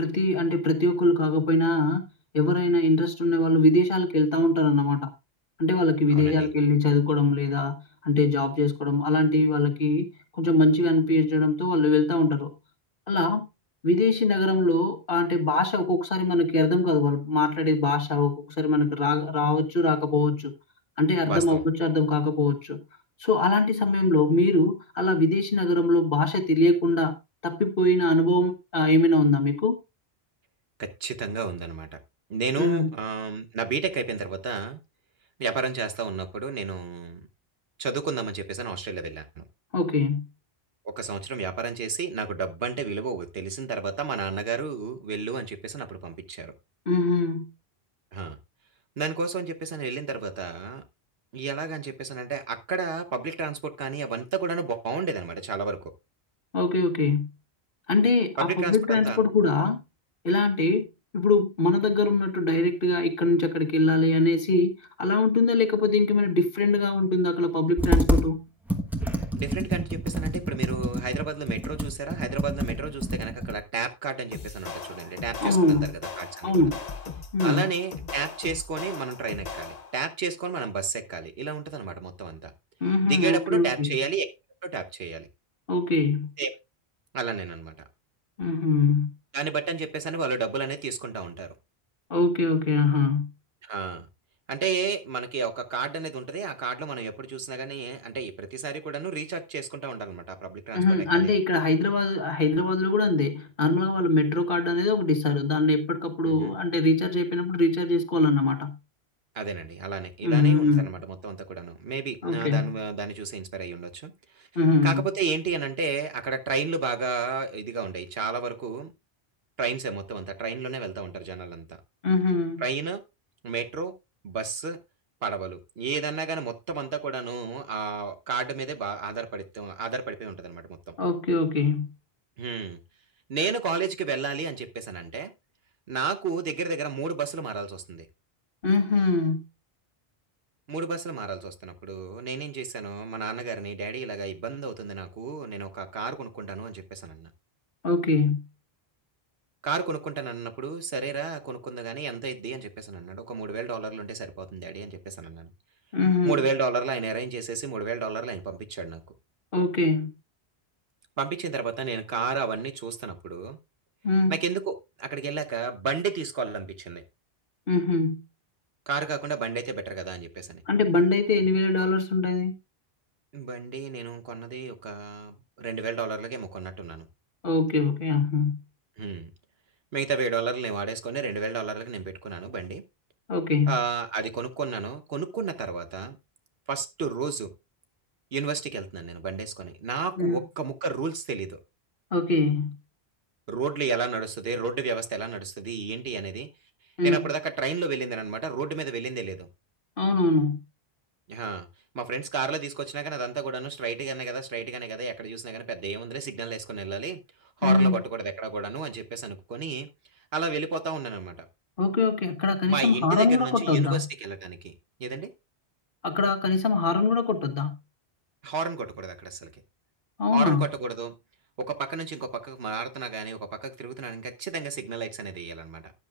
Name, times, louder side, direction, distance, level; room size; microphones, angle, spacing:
voice 1, 0.0-2.1 2.3-5.1 5.6-10.1 10.3-12.5 13.1-13.5 13.8-20.5 21.0-22.8 23.2-27.1 27.4-29.8 32.6-32.9 39.7-40.3 46.9-47.5 56.5-57.3 57.9-59.8 60.2-60.9 61.1-64.7 65.0-68.4 75.4-75.9 76.4-76.8 77.3-77.6 82.8-84.0 85.7-86.3 88.4-89.1 92.1-93.3 100.7-108.8 110.2-110.9 112.2-112.8 114.5-115.0 122.0-122.6 131.0-131.9 138.6-139.4 147.8-148.5 155.9-156.4 159.5-160.1 164.0-164.4 167.7-168.2 170.7-172.6 177.4-178.6 183.3-183.8 190.2-190.4 192.1-192.8 197.0-197.3 200.0-200.6 207.6-208.0 211.8-214.1 216.0-217.8 220.2-220.6, left 2 dB, 60° left, 1.5 m, -23 dB
voice 2, 6.1-6.5 21.2-21.6 30.8-32.0 32.3-34.8 35.4-37.3 37.8-39.4 40.8-46.5 48.1-48.4 49.0-50.8 51.3-55.9 58.4-59.2 69.4-76.5 77.4-82.5 83.1-84.3 84.6-85.3 86.4-86.5 87.1-87.7 89.3-91.5 93.6-94.1 94.5-100.8 101.1-101.3 106.2-106.6 109.3-114.5 114.8-118.9 119.6-121.7 122.6-123.0 123.4-123.9 124.2-124.8 125.2-131.0 132.4-132.8 133.3-135.3 135.9-138.1 140.7-147.3 149.6-155.5 156.2-159.0 161.2-163.6 164.3-167.0 168.9-170.6 173.3-177.1 179.0-179.3 179.9-182.8 183.7-186.2 186.7-187.5 188.3-191.6 193.5-196.5 197.0-199.5 201.3-201.7 201.9-207.2 207.6-209.9 210.3-211.5 212.7-215.3 218.4-219.6 220.3-221.1 221.6-225.9, right 5 dB, 70° right, 1.2 m, -32 dB
Computer keyboard, 67.8-68.3 68.7-73.6, equal, ahead, 1.1 m, -27 dB
sound 1, 74.3-80.0, left 5 dB, 40° left, 0.9 m, -38 dB
13.0 x 9.9 x 2.4 m
omnidirectional pair, 1.1 m